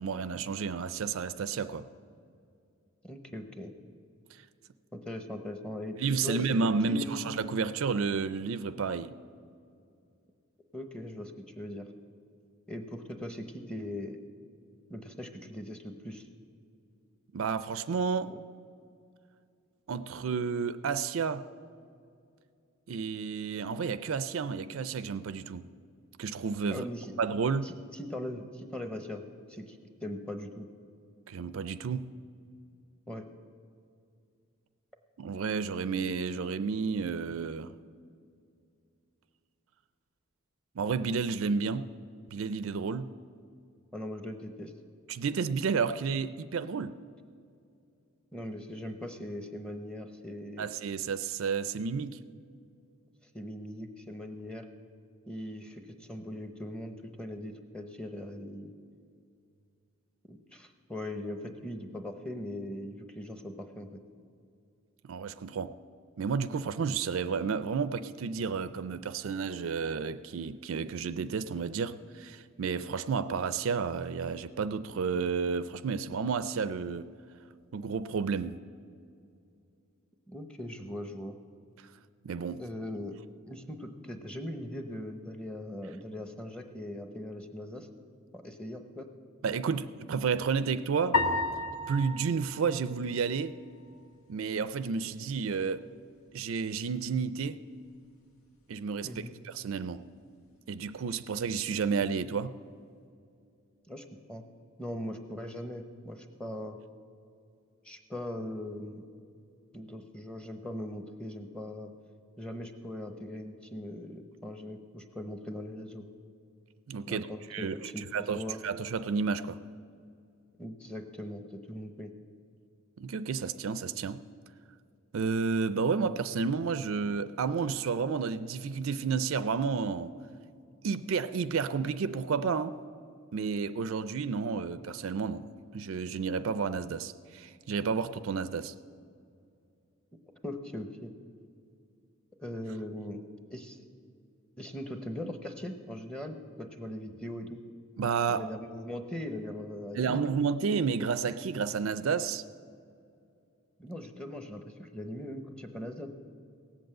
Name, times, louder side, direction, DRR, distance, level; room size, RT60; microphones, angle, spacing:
voice 1, 0.0-1.9 6.0-9.1 17.3-18.3 19.9-21.5 22.9-25.7 26.2-26.8 27.2-27.7 31.3-32.1 35.2-37.7 40.8-41.9 42.3-43.1 45.1-46.9 50.6-52.2 65.0-65.8 66.2-77.1 77.7-78.6 82.2-82.6 89.4-91.2 91.9-93.6 94.3-95.9 96.3-97.6 98.7-100.0 100.7-102.5 116.9-119.6 123.0-124.2 125.1-130.1 130.8-132.8 133.3-135.5 135.7-138.7 148.0-148.5 150.0-152.4, right 5 dB, 70° right, 13 dB, 0.4 m, -31 dB
voice 2, 3.0-3.7 4.9-6.0 6.2-6.6 6.9-7.2 10.7-11.9 12.7-14.2 14.9-16.3 18.3-18.4 26.7-27.1 27.6-29.2 29.5-30.7 33.1-33.2 43.9-44.7 48.3-50.7 53.3-54.7 55.3-58.7 60.3-64.0 80.3-81.4 82.6-83.2 83.5-87.9 88.3-89.1 99.0-99.3 103.9-104.4 104.8-106.8 107.8-109.1 109.7-111.9 112.4-116.0 117.1-118.1 118.3-118.6 120.6-122.1 140.4-141.1 142.4-143.2 143.5-143.8 144.6-147.6 148.3-150.2 153.8-156.1, left 1 dB, 5° left, 6 dB, 0.8 m, -40 dB
sound 1, 91.1-93.6, left 2 dB, 90° left, 1.5 m, -32 dB
17.5 x 7.9 x 7.7 m, 2.4 s
head